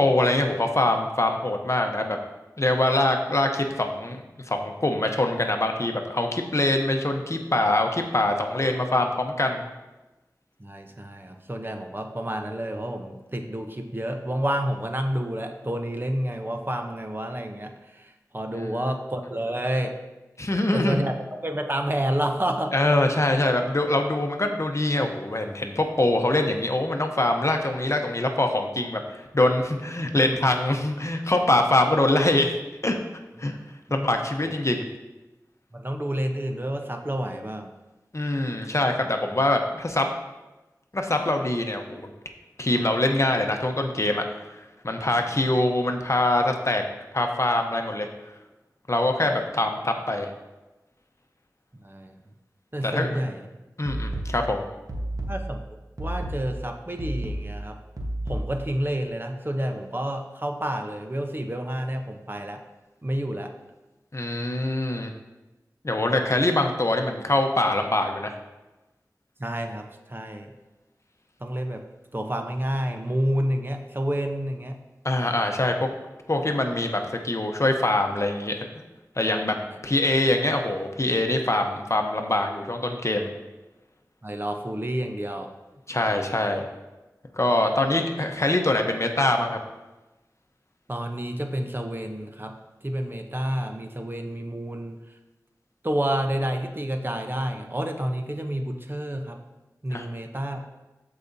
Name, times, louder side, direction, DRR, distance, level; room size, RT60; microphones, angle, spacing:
voice 1, 0.0-2.2 2.6-9.7 18.5-18.9 20.4-21.0 22.7-29.0 29.3-32.6 32.8-33.0 33.4-33.6 33.9-34.8 38.1-40.1 40.9-42.1 42.6-44.2 44.8-46.8 47.1-48.1 48.9-50.3 52.8-53.2 53.8-54.6 64.1-65.1 65.8-68.3 75.0-75.9 76.3-78.7 79.2-79.5 79.8-83.3 85.9-86.6 87.3-89.6 99.9-100.1, left 2 dB, 50° left, 4 dB, 0.8 m, -24 dB
voice 2, 10.6-19.9 20.7-21.1 21.4-22.7 34.4-34.5 35.7-37.7 51.8-52.1 52.7-53.4 55.3-55.6 56.0-57.8 58.3-62.6 63.0-63.5 69.4-70.5 71.4-71.8 72.1-74.8 79.5-79.8 84.2-85.5 90.9-92.5 92.8-95.0 95.8-99.4 99.8-100.7, right 1 dB, 35° right, 4 dB, 0.8 m, -29 dB
sound 1, 53.9-58.8, right 1 dB, 65° right, 1.2 m, -32 dB
14.0 x 4.9 x 2.7 m, 1.1 s
wide cardioid pair, 50°, 7 cm